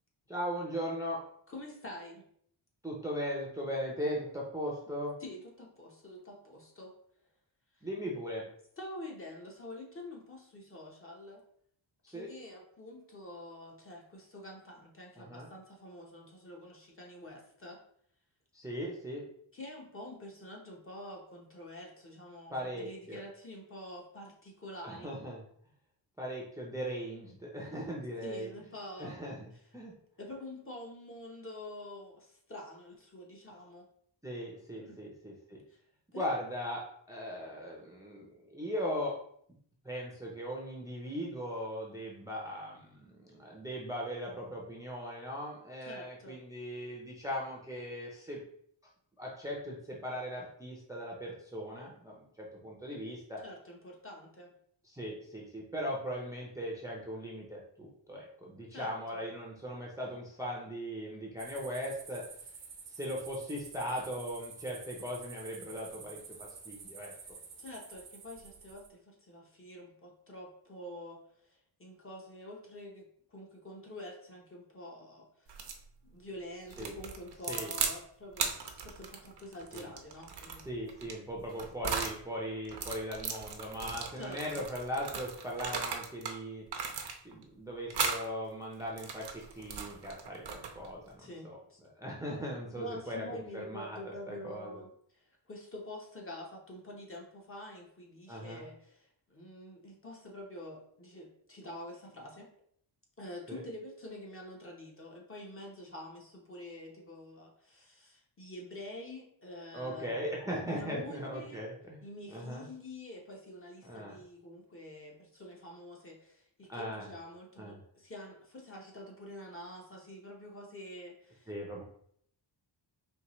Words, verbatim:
Ciao, buongiorno. Come stai? Tutto bene, tutto bene. Te, tutto a posto? Sì, tutto a posto, tutto a posto. Dimmi pure. Stavo vedendo, stavo leggendo un po' sui social Sì? che appunto c'è questo cantante anche Ah. abbastanza famoso, non so se lo conosci, Kanye West, Sì, sì, che è un po' un personaggio un po' controverso, diciamo, fa delle parecchio. dichiarazioni un po' particolari. Parecchio deranged, Sì, direi. un po'... è proprio un po' un mondo strano il suo, diciamo. Sì, sì, sì, sì, sì. Però... Guarda, ehm, io penso che ogni individuo debba mhmm, debba avere la propria opinione, no, ehm, Certo, quindi diciamo che se accetto il separare l'artista dalla persona, da un certo punto di vista, certo, è importante. sì, sì, sì, però probabilmente c'è anche un limite a tutto, ecco. Diciamo, ora Certo. io non sono mai stato un fan di di Kanye West, se lo fossi stato certe cose mi avrebbero dato parecchio fastidio, ecco. Certo, perché poi certe volte forse va a finire un po' troppo in cose, oltre che comunque controverse, anche un po' violente, Sì, comunque un sì. po' proprio, forse un po' troppo esagerate, no? Quindi, Sì, sì, un po' proprio fuori fuori fuori dal mondo, ma se non erro certo, fra l'altro s parlavano anche di di dovessero mandarlo in qualche clinica a fare qualcosa, non sì. so. Non so No, se poi sì, era poi mi ricordo confermata 'sta cosa. proprio questo post che aveva fatto un po' di tempo fa in cui Ah-ah. dice, mm, il post proprio dice, citava questa frase. Eh, tutte Sì. le persone che mi hanno tradito e poi in mezzo ci ha messo pure tipo gli ebrei, eh, Okay. mia moglie, Okay. i miei Ah-ah. figli e poi sì, una lista Ah. di comunque persone famose, il che mi Ah. faceva molto, mo- Ah. sì, an- forse aveva citato pure la NASA, sì, proprio cose Sì, proprio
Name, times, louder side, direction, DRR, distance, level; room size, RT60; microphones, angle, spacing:
voice 1, 0.3-1.2 2.8-5.1 7.8-8.5 12.0-12.3 15.2-15.5 18.5-19.2 22.5-23.2 24.8-25.4 26.2-28.5 29.0-29.9 34.2-35.6 36.1-39.2 39.8-48.4 49.2-53.4 54.8-62.2 62.9-67.1 76.8-77.0 77.5-77.7 79.7-79.9 80.6-86.6 87.2-91.6 91.9-94.7 98.3-98.6 103.5-103.6 109.7-112.0 112.3-112.7 113.8-114.2 116.7-117.1 117.6-117.8 121.5-121.8, equal, 5° right, -4 dB, 0.6 m, -39 dB
voice 2, 1.5-2.3 5.2-7.0 8.8-11.4 12.1-17.8 19.5-25.1 28.2-29.2 30.2-33.9 34.7-35.0 35.7-35.8 36.1-36.3 45.8-46.4 53.4-54.6 58.7-59.2 67.6-75.8 76.0-80.7 81.0-81.1 84.2-84.6 91.2-91.8 92.7-94.9 95.1-102.5 103.2-110.2 110.6-111.6 112.0-121.5, left 1 dB, 30° left, -1 dB, 0.9 m, -47 dB
sound 1, 61.4-68.9, right 5 dB, 90° right, 1.0 m, -50 dB
sound 2, 75.5-75.8 76.7-78.0 78.3-82.2 82.7-86.4 86.7-87.4 87.9-88.3 88.8-90.9, right 6 dB, 60° right, 0.7 m, -37 dB
4.5 x 3.1 x 3.0 m, 0.66 s
wide cardioid pair, 160°, 46 cm